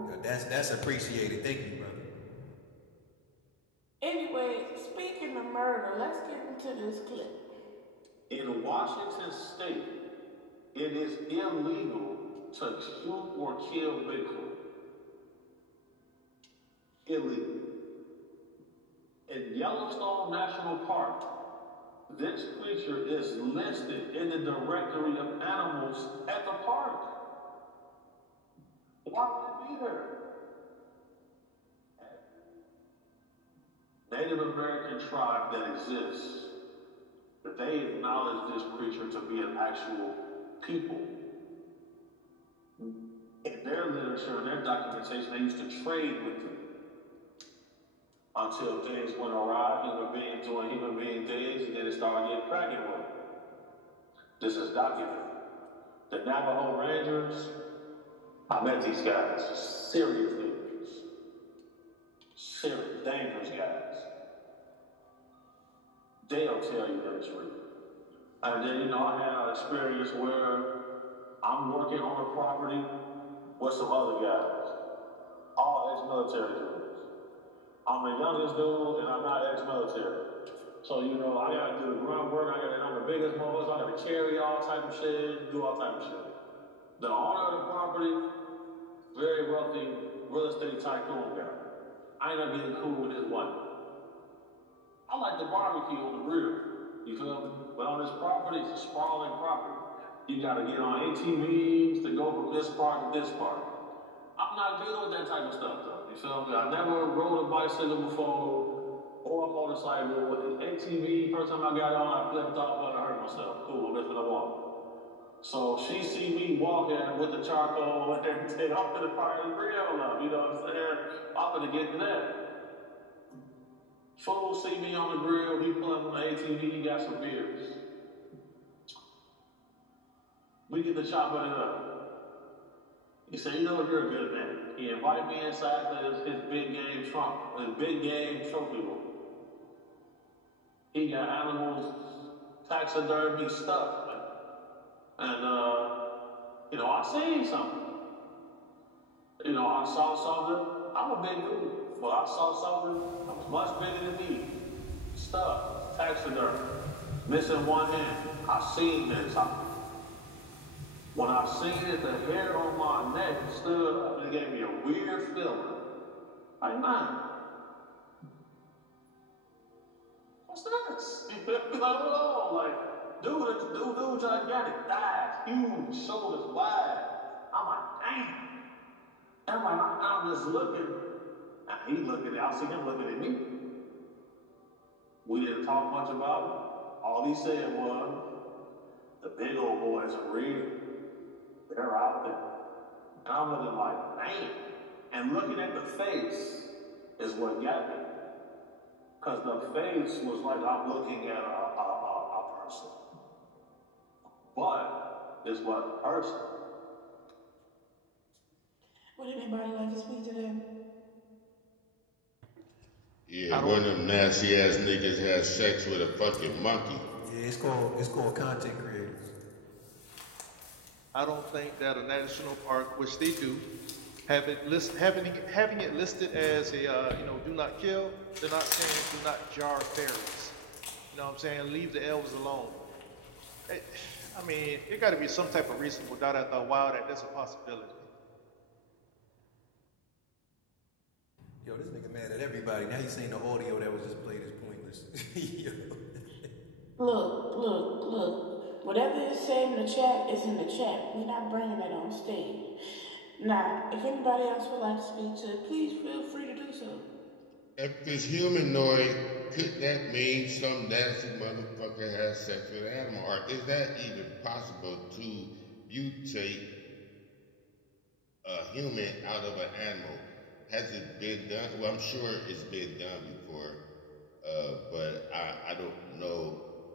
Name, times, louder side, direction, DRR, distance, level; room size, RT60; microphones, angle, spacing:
voice 1, 0.1-2.5 217.3-219.2 241.4-246.2, left 5 dB, 85° left, 4 dB, 1.2 m, -35 dB
voice 2, 4.0-7.3 8.3-9.8 10.7-12.2 12.5-14.5 17.1-17.5 19.3-21.2 22.1-27.1 29.1-30.1 32.0-32.2 32.5-32.6 34.1-36.5 37.4-40.1 40.6-41.1 42.8-42.9 43.4-46.6 48.3-53.1 54.4-55.3 56.1-57.6 58.2-61.0 62.4-64.0 64.6-64.7 65.1-65.2 66.3-67.5 68.4-70.7 71.4-73.0 73.6-76.8 77.8-86.3 87.0-88.2 89.1-90.0 90.3-91.6 92.2-93.5 95.1-96.5 97.1-103.6 104.4-108.8 109.2-114.5 115.4-122.3 123.3-123.5 124.2-127.8 128.9-129.0 130.7-131.8 133.3-139.0 140.9-142.2 142.6-144.3 145.2-146.0 146.7-147.7 149.4-150.7 150.9-154.5 155.2-155.6 155.9-156.6 157.2-159.5 161.1-165.8 166.6-167.2 170.5-172.9 173.2-177.1 177.5-178.4 179.5-181.0 181.7-183.4 185.2-186.6 187.0-188.2 189.2-190.8 191.7-192.4 193.2-196.7 197.2-198.0 199.2-202.9 204.6-204.9 205.4-206.5 209.2-210.7 246.3-246.4 247.0-257.0, equal, 15° right, -1 dB, 1.6 m, -32 dB
sound 1, 152.9-163.5, equal, 40° right, 2.5 m, -45 dB
voice 3, 213.3-217.0 257.8-259.2 259.5-265.5 265.9-266.6 268.4-270.2 270.7-273.8 274.4-276.5, left 2 dB, 20° left, 3 dB, 0.9 m, -32 dB
sound 2, 219.6-236.3, left 4 dB, 70° left, 1.8 m, -44 dB
voice 4, 221.1-223.7 224.3-228.1 228.4-230.5 231.1-232.7 233.7-237.9, right 8 dB, 70° right, 10 dB, 0.6 m, -32 dB
26.0 x 8.9 x 2.9 m, 2.9 s
wide cardioid pair, 150°, 42 cm